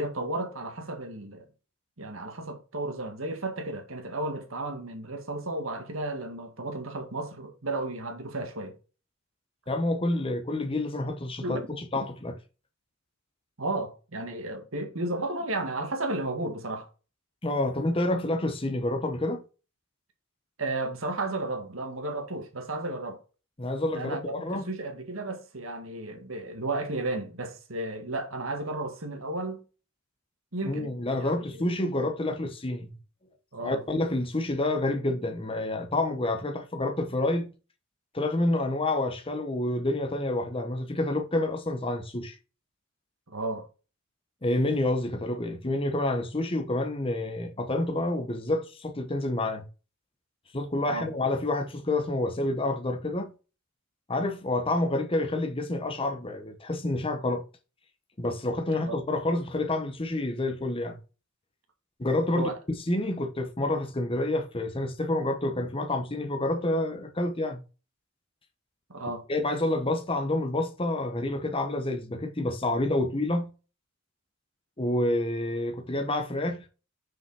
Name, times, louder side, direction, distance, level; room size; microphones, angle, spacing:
voice 1, 0.0-1.4 2.0-8.8 11.4-11.7 13.6-16.9 20.6-23.2 23.9-29.6 30.5-31.0 31.2-31.6 33.5-33.8 43.3-43.7 50.9-51.1 58.8-59.0 62.4-62.5 68.9-69.2, right 2 dB, 85° right, 1.8 m, -33 dB
voice 2, 9.7-12.3 17.4-19.4 23.6-24.6 30.6-33.0 33.6-37.5 38.1-42.3 44.4-49.7 50.5-53.3 54.1-57.4 58.2-61.0 62.0-62.5 62.9-67.6 69.3-73.5 74.8-76.6, left 2 dB, 25° left, 1.0 m, -28 dB
6.4 x 5.2 x 4.8 m
head